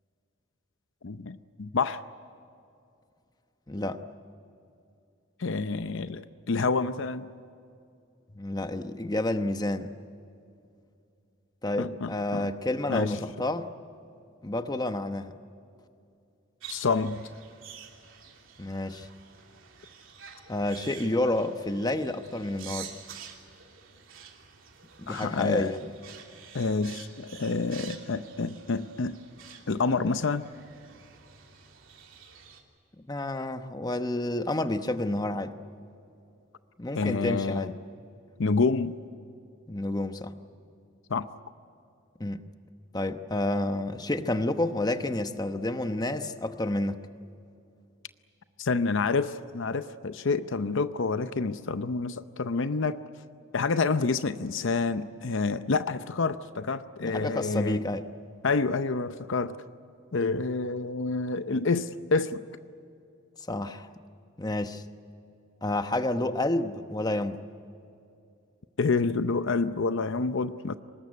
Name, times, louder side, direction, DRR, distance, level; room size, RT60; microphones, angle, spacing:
voice 1, 1.0-2.0 5.4-7.3 11.8-12.5 12.9-13.2 16.7-17.3 25.1-25.7 26.5-29.2 29.7-30.4 36.9-37.7 38.4-39.0 41.1-41.3 48.6-53.0 53.5-57.9 58.4-59.6 60.1-62.4 68.8-70.8, left 4 dB, 65° left, 12 dB, 0.7 m, -28 dB
voice 2, 3.7-4.0 8.3-9.9 11.6-13.7 14.4-15.3 18.6-19.1 20.5-22.9 25.0-25.9 33.1-35.5 36.8-37.7 39.7-40.3 42.2-42.4 42.9-47.0 57.0-58.0 63.5-63.9 64.4-64.8 65.6-67.4, left 1 dB, 20° left, 8 dB, 1.0 m, -29 dB
sound 1, 16.6-32.6, right 8 dB, 70° right, 3.1 m, -49 dB
24.5 x 20.0 x 9.7 m, 2.6 s
head